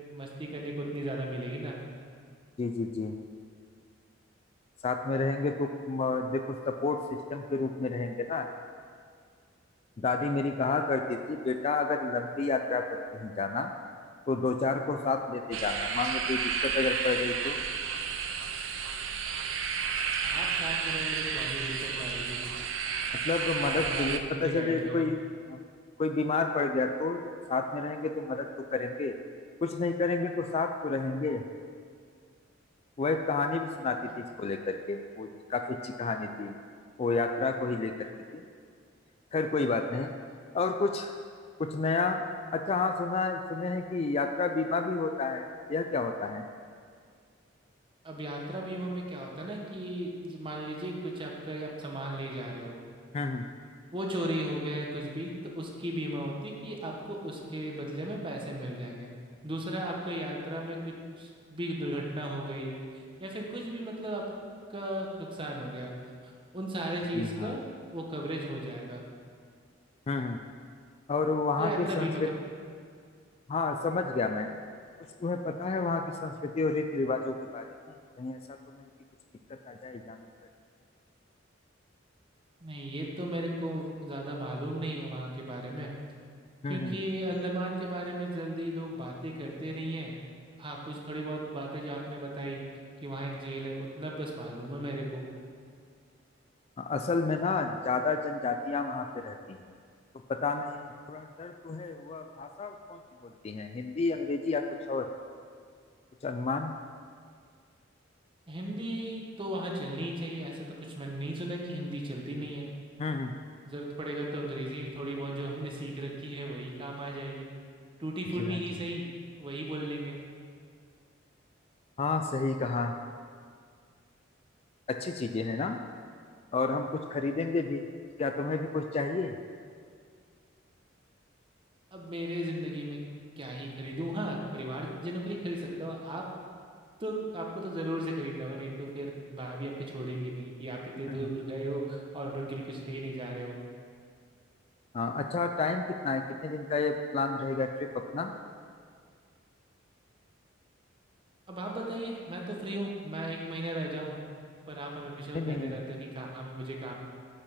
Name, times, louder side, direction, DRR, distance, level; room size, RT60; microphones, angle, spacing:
voice 1, 0.1-1.8 20.2-22.4 23.6-25.0 48.0-52.7 53.9-59.1 59.4-64.2 64.7-65.9 66.2-67.6 67.9-69.0 71.6-72.3 82.6-85.9 86.7-90.2 90.6-92.6 93.0-95.2 108.5-110.6 111.0-112.7 113.6-117.5 118.0-119.1 119.4-120.2 131.9-133.0 133.4-136.2 137.0-143.6 151.5-154.2 154.7-156.9, right 1 dB, 25° right, 0 dB, 1.1 m, -36 dB
voice 2, 2.6-3.1 4.8-7.0 7.3-8.5 10.0-13.7 14.3-17.6 23.1-25.2 25.5-25.6 26.0-27.2 27.5-29.2 29.6-31.4 33.0-36.6 37.0-38.4 39.3-40.1 40.5-41.1 41.6-42.2 42.5-46.4 53.1-53.4 67.1-67.5 70.1-70.4 71.1-72.3 73.5-74.5 75.2-77.7 78.2-78.4 78.7-78.9 79.5-80.2 86.6-86.9 96.8-99.7 100.3-105.1 106.2-106.7 113.0-113.3 118.4-118.6 122.0-122.9 124.9-125.8 126.5-127.8 128.2-129.3 141.1-141.2 144.9-148.3 155.3-155.7, left 3 dB, 30° left, 6 dB, 0.3 m, -30 dB
sound 1, 15.5-24.2, right 6 dB, 90° right, 0.5 m, -32 dB
8.6 x 5.0 x 5.6 m, 2.1 s
head